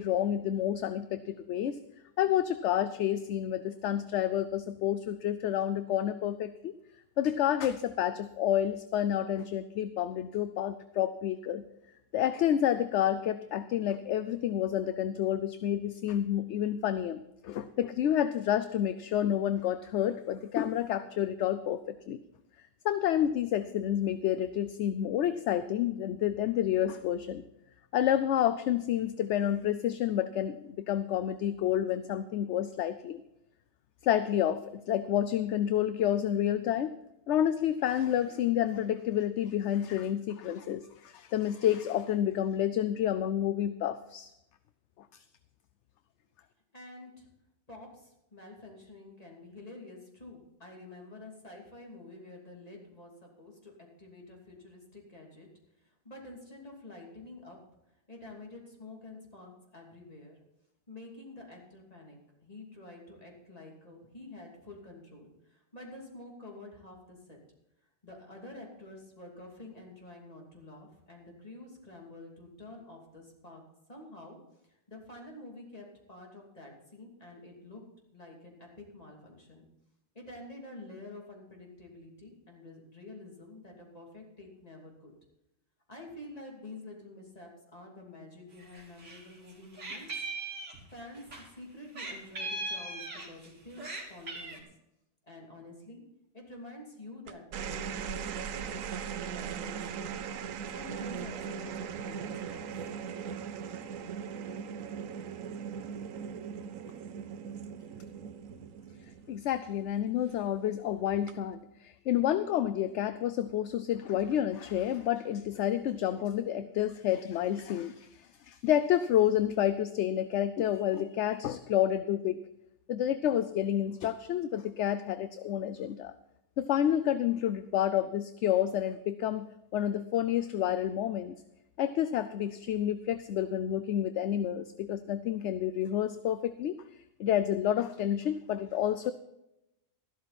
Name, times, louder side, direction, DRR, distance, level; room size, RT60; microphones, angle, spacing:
voice 1, 0.0-1.8 2.2-6.7 7.2-11.6 12.1-22.2 22.8-27.4 27.9-33.2 34.0-37.0 37.3-44.3 109.3-122.4 122.9-126.1 126.6-129.5 129.7-131.4 131.8-136.7 137.2-139.1, left 11 dB, 65° left, 12 dB, 0.8 m, -29 dB
voice 2, 46.7-47.3 47.7-55.5 55.8-57.6 58.1-60.4 60.9-67.4 68.0-73.6 73.9-74.4 74.7-77.8 78.1-79.7 80.1-85.1 85.9-90.3 90.6-91.2 91.6-93.8 94.1-94.7 95.3-96.0 96.3-100.1 100.7-102.8, left 2 dB, 30° left, -1 dB, 2.9 m, -49 dB
Meow, 88.6-89.2 89.5-91.4 92.0-93.5 93.8-94.6, right 2 dB, 60° right, 2.7 m, -38 dB
sound 1, 97.3-109.9 111.1-111.5, right 7 dB, 75° right, 1.1 m, -39 dB
13.5 x 12.0 x 4.2 m, 0.87 s
omnidirectional pair, 1.4 m